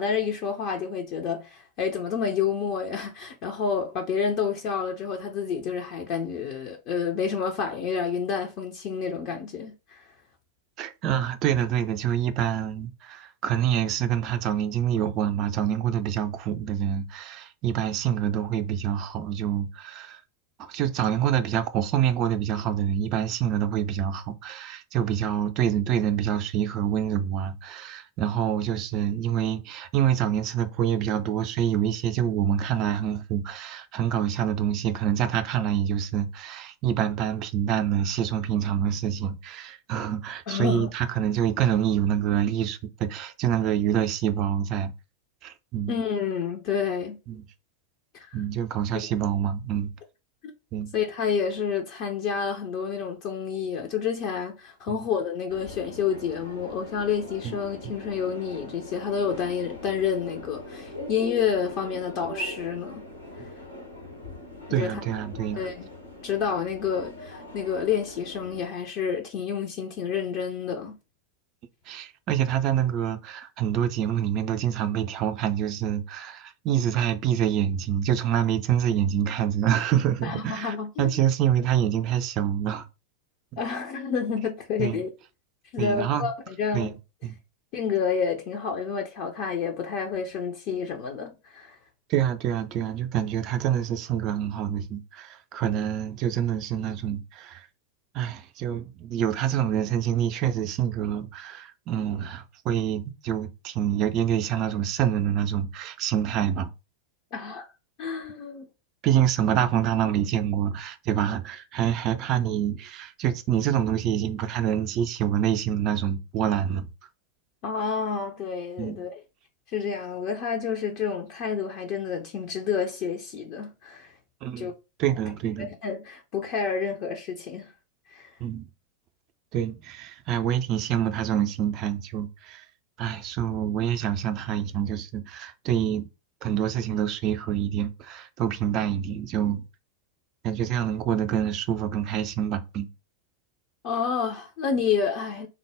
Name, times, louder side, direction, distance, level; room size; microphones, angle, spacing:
voice 1, 0.0-10.1 40.5-40.9 45.9-47.2 48.1-48.4 50.9-63.0 64.7-65.0 65.6-65.9 66.2-71.0 80.2-81.1 83.6-85.1 85.7-86.9 87.7-91.8 107.3-107.7 108.0-108.7 117.6-119.1 119.7-124.1 124.6-124.7 125.6-127.7 128.1-128.3 143.8-145.5, left 6 dB, 40° left, 0.5 m, -29 dB
voice 2, 10.8-20.2 20.6-44.9 45.4-46.0 47.3-47.4 48.3-49.9 50.7-50.9 54.9-55.1 57.4-57.6 64.7-65.7 71.9-82.8 84.8-85.0 85.8-86.3 86.7-86.9 87.2-87.4 92.1-97.7 98.1-106.7 109.0-116.9 118.8-119.0 124.4-124.7 125.0-125.7 128.4-128.7 129.5-132.7 133.0-136.1 136.4-139.6 140.4-142.9, right 10 dB, 35° right, 0.4 m, -26 dB
Subway metro underground, 55.5-68.6, left 2 dB, 85° left, 1.2 m, -41 dB
3.6 x 2.0 x 3.3 m
figure-of-eight pair, 90°, 0 cm